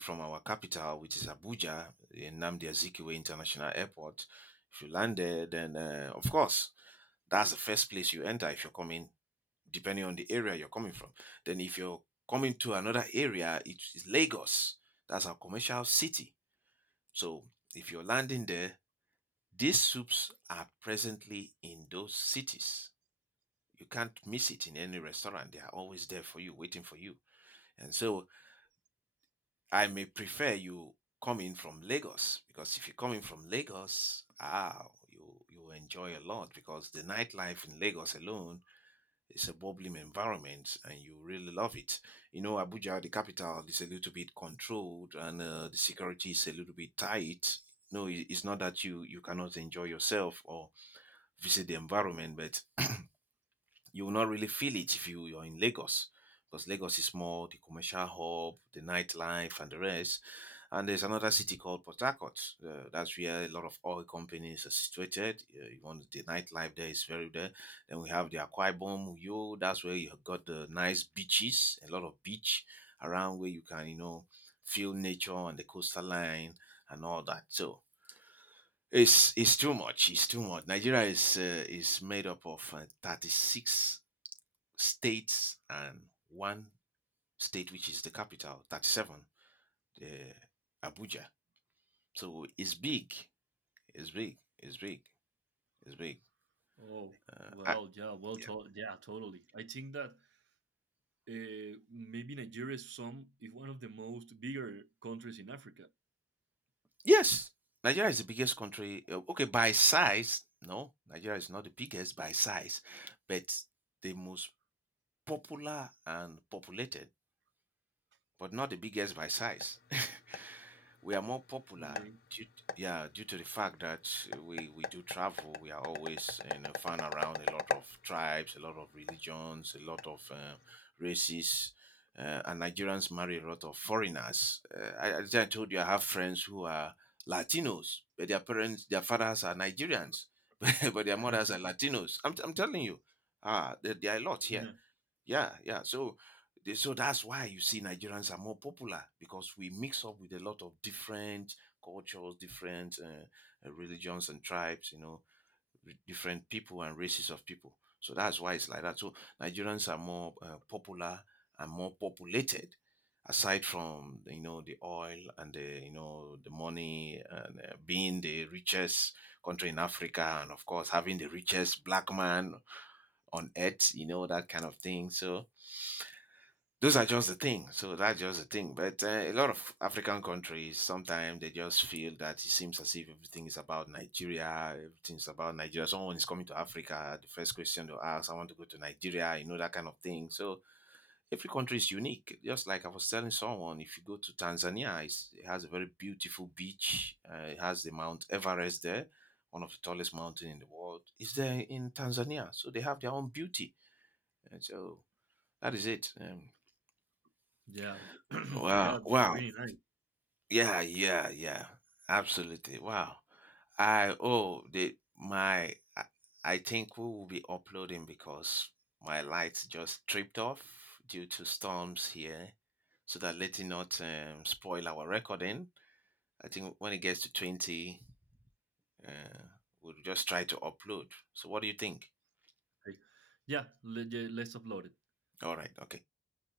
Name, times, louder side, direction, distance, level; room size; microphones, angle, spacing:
voice 1, 0.0-7.0 7.3-9.1 9.7-12.0 12.3-14.7 15.1-16.3 17.1-17.4 17.7-18.8 19.6-22.9 23.9-27.1 27.4-28.6 29.7-30.9 31.2-34.9 35.2-38.6 39.3-47.6 47.9-53.1 53.9-77.8 78.1-78.6 78.9-84.0 84.8-86.0 86.3-86.7 87.4-89.2 90.0-90.4 90.8-91.3 92.1-93.3 93.9-94.3 94.6-95.0 95.9-96.1 97.6-97.7 98.4-98.5 107.0-107.5 107.8-113.6 114.0-114.5 115.3-117.1 118.4-122.0 122.3-122.4 122.8-136.9 137.3-140.2 140.6-143.0 143.4-144.7 145.3-146.4 146.7-155.2 155.9-157.6 158.0-161.2 161.6-162.7 163.3-173.1 173.3-176.5 176.8-190.6 190.9-191.0 191.3-199.0 199.5-203.7 204.5-205.0 205.6-206.5 207.8-208.2 208.5-209.4 210.5-211.8 212.0-214.9 215.2-216.0 216.4-218.7 219.0-222.5 223.1-225.7 226.4-228.0 229.0-229.5 229.8-232.0 235.4-236.0, right 2 dB, 10° right, 0.4 m, -36 dB
voice 2, 96.8-97.2 97.5-100.2 101.3-105.9 121.8-122.2 141.3-141.6 144.5-144.7 207.7-209.8 232.8-234.9, right 4 dB, 75° right, 0.6 m, -43 dB
sound 1, 118.9-130.8, left 5 dB, 50° left, 0.4 m, -44 dB
6.4 x 2.7 x 2.7 m
head